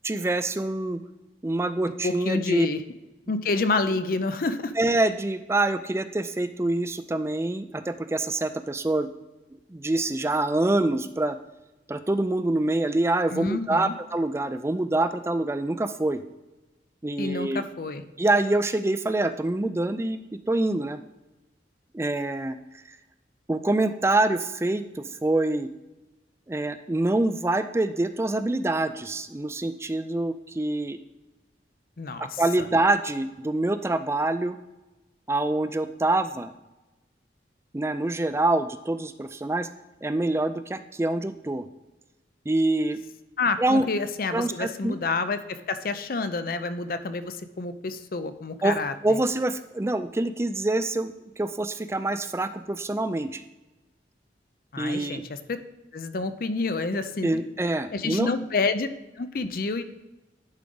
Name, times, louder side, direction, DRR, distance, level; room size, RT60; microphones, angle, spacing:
voice 1, 0.0-1.0 1.4-2.7 4.8-9.1 9.7-11.4 11.9-16.2 17.0-17.6 18.2-20.2 20.5-21.0 21.9-22.6 23.5-25.7 26.5-31.0 32.2-34.6 35.3-36.5 37.7-39.7 40.0-41.6 42.5-43.0 43.6-43.9 44.3-45.0 48.6-48.8 49.0-53.4 54.8-55.2 57.2-58.3, right 2 dB, 15° right, 11 dB, 0.3 m, -25 dB
voice 2, 2.0-2.8 3.3-4.7 13.3-13.9 17.2-18.0 32.0-32.7 43.4-49.2 54.7-55.4 55.9-57.4 57.9-58.9 59.2-59.8, left 3 dB, 50° left, 11 dB, 0.5 m, -28 dB
10.5 x 4.9 x 3.8 m, 1.1 s
head